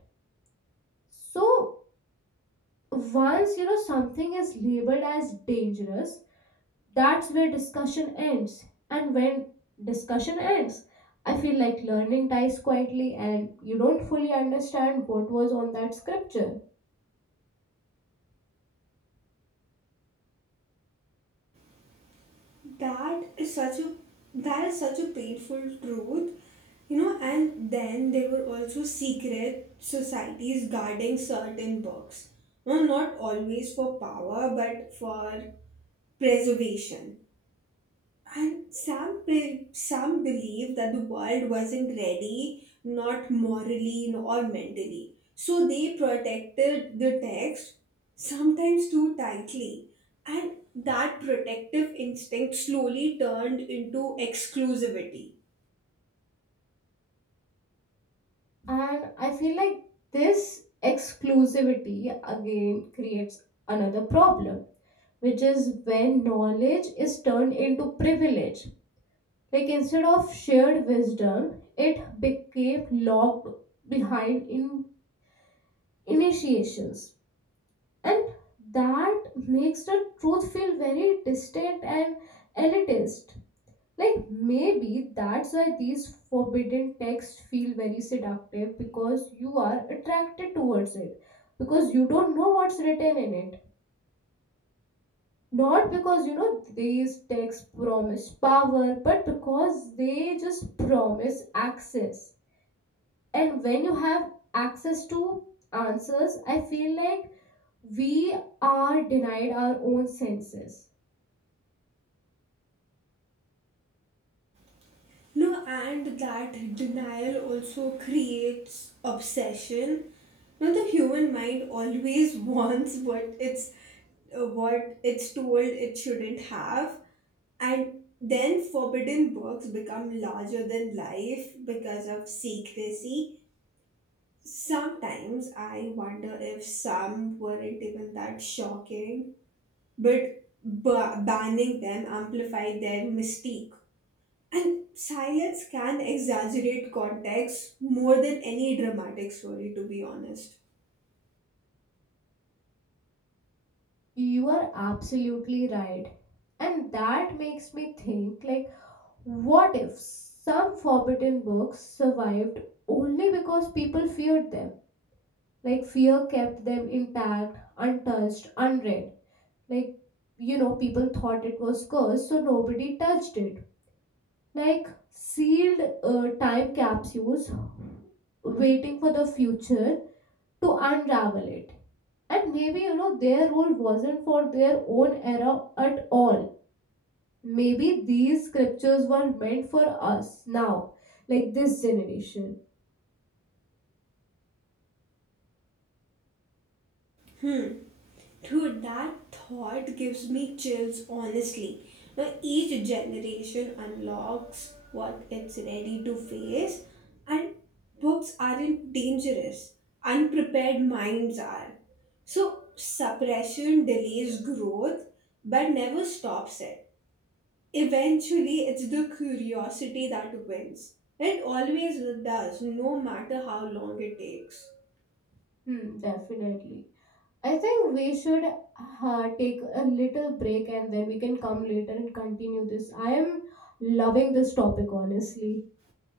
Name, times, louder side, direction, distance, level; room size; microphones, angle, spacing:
voice 1, 2.9-6.1 7.0-8.4 8.9-9.4 9.8-10.8 11.2-16.6 58.6-59.8 60.1-60.5 60.8-63.2 63.7-64.6 65.2-68.6 69.5-71.5 71.8-73.3 73.8-74.8 76.1-77.0 78.0-78.2 78.6-82.1 82.5-83.1 84.0-91.1 91.7-93.5 95.5-99.2 99.4-102.1 103.3-104.3 104.5-105.4 105.7-107.2 107.8-110.7 154.2-156.0 156.6-158.9 159.2-159.9 160.5-162.5 162.9-164.7 165.6-167.5 167.8-169.0 169.7-169.9 170.4-173.5 174.5-174.9 175.4-178.0 178.4-179.9 180.6-181.6 182.3-186.4 187.4-190.8 191.3-192.5 225.7-226.8 227.4-228.5 228.8-233.4 233.8-235.6, right 1 dB, 15° left, 0.9 m, -25 dB
voice 2, 22.6-24.0 24.3-26.4 26.9-32.2 32.7-35.5 36.2-37.1 38.3-45.1 45.4-47.7 48.2-49.8 50.3-55.3 115.3-120.0 120.6-124.0 124.3-127.0 127.6-133.3 134.5-139.3 140.0-140.3 140.6-143.7 144.5-150.5 197.4-197.9 198.2-207.0 207.3-207.6 208.0-209.7 210.0-211.7 212.3-215.0 215.4-216.8 217.7-220.9 221.2-224.8, right 3 dB, 30° right, 0.3 m, -29 dB
2.8 x 2.2 x 2.2 m
head